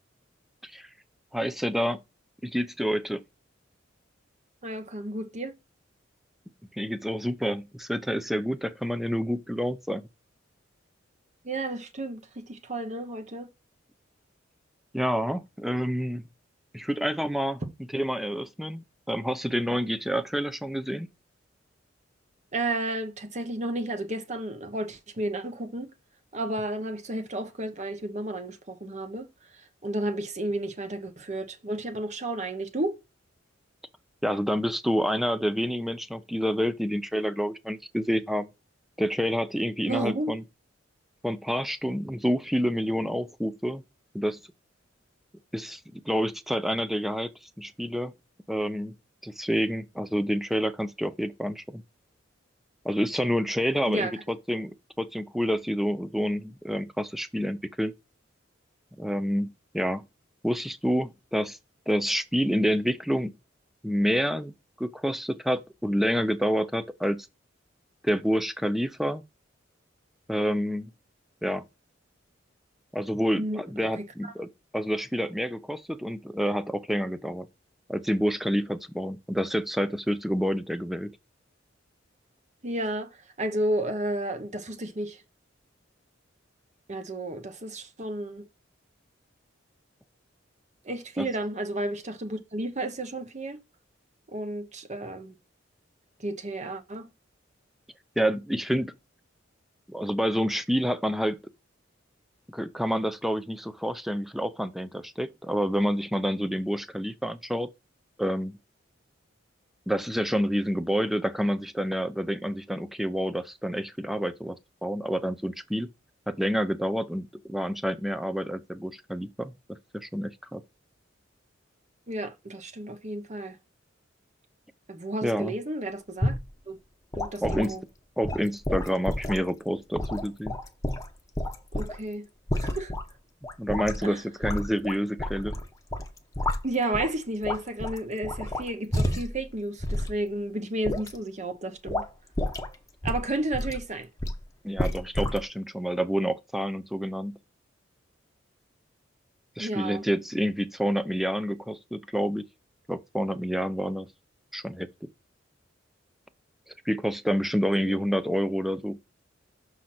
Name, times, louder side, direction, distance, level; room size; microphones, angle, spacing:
voice 1, 1.3-2.0 2.4-3.2 6.7-10.0 14.9-16.2 16.7-17.6 17.9-21.1 34.2-38.5 39.0-40.4 41.2-43.8 44.1-44.4 45.5-47.3 47.6-48.1 48.5-48.9 49.2-51.8 52.8-57.9 59.0-60.0 60.4-61.6 61.9-63.3 63.8-64.5 64.8-67.3 68.0-69.2 70.3-70.9 71.4-71.6 72.9-74.5 74.7-77.5 77.9-81.1 91.2-91.3 98.2-98.9 99.9-101.4 102.5-107.7 108.2-108.6 109.9-114.6 114.8-115.9 116.3-119.6 119.9-120.6 125.2-125.5 127.4-127.8 128.2-130.6 133.6-135.5 144.6-147.4 149.6-152.4 152.9-154.1 154.5-155.1 156.9-159.0, equal, ahead, 0.6 m, -28 dB
voice 2, 4.6-5.6 11.4-13.5 22.5-25.9 26.3-33.0 39.8-40.3 53.9-54.2 73.4-73.6 74.0-74.3 82.6-85.2 86.9-88.5 90.8-93.6 94.3-95.3 96.2-97.1 122.1-123.6 124.9-126.4 126.7-126.8 127.1-127.8 131.7-132.3 132.6-132.9 134.0-134.2 136.6-142.1 143.0-144.1 149.6-150.1 157.8-158.0, right 1 dB, 40° right, 1.0 m, -32 dB
sound 1, 126.2-126.5 127.1-127.7 128.2-129.5 129.9-132.0 132.5-133.1 133.4-134.1 134.4-135.6 135.9-137.1 137.4-139.4 139.8-140.1 140.8-141.2 141.9-142.1 142.3-142.8 143.0-143.8 144.2-144.4 144.8-145.4, left 1 dB, 15° left, 0.9 m, -30 dB
6.3 x 3.9 x 5.9 m
head